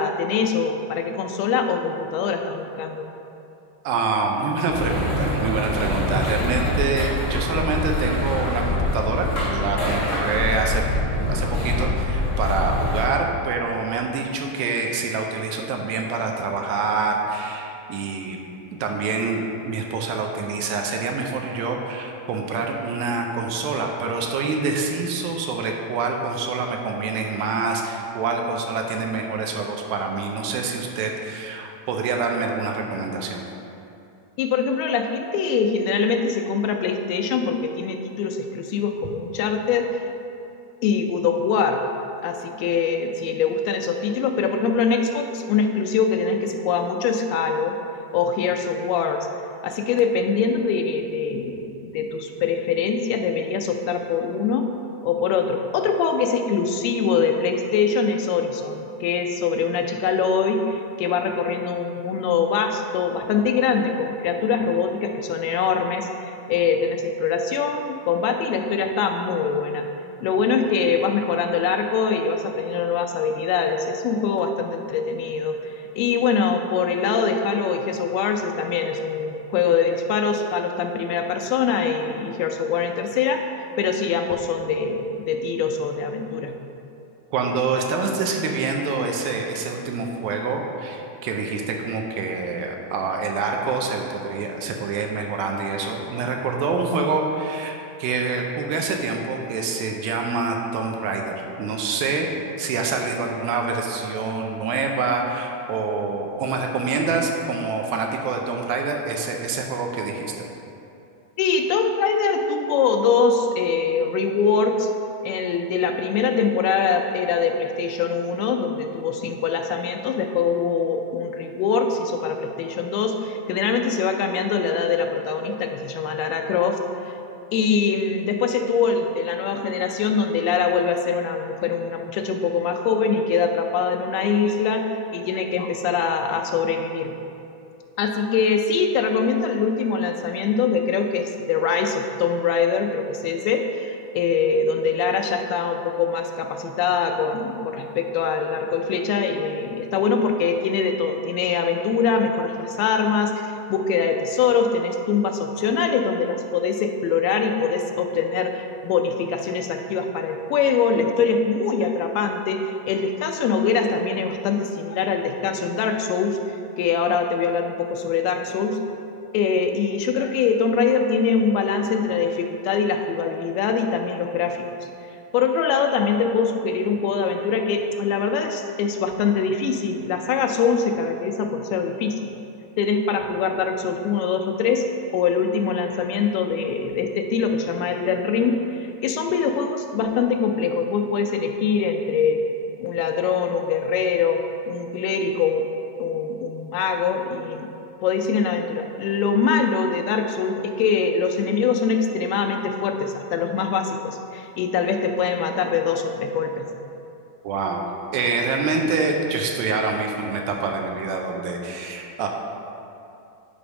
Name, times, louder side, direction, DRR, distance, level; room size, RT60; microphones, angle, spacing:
voice 1, 0.0-3.1 34.4-39.9 40.8-41.8 42.2-47.7 48.1-49.3 49.6-54.7 55.0-69.9 70.2-75.6 76.0-86.6 111.4-114.9 115.2-126.8 127.1-127.2 127.5-137.1 138.0-168.8 169.3-174.6 175.3-182.2 182.8-192.4 192.8-195.6 196.0-197.7 198.0-206.7, left 6 dB, 80° left, 4 dB, 2.4 m, -23 dB
voice 2, 3.9-10.8 11.3-18.4 18.8-33.4 87.3-102.3 102.6-110.3 207.4-207.9 208.1-212.3, right 4 dB, 80° right, 2 dB, 2.2 m, -26 dB
sound 1, 4.7-13.0, left 1 dB, 45° left, 1.0 m, -24 dB
9.9 x 3.4 x 5.2 m, 2.7 s
omnidirectional pair, 4.6 m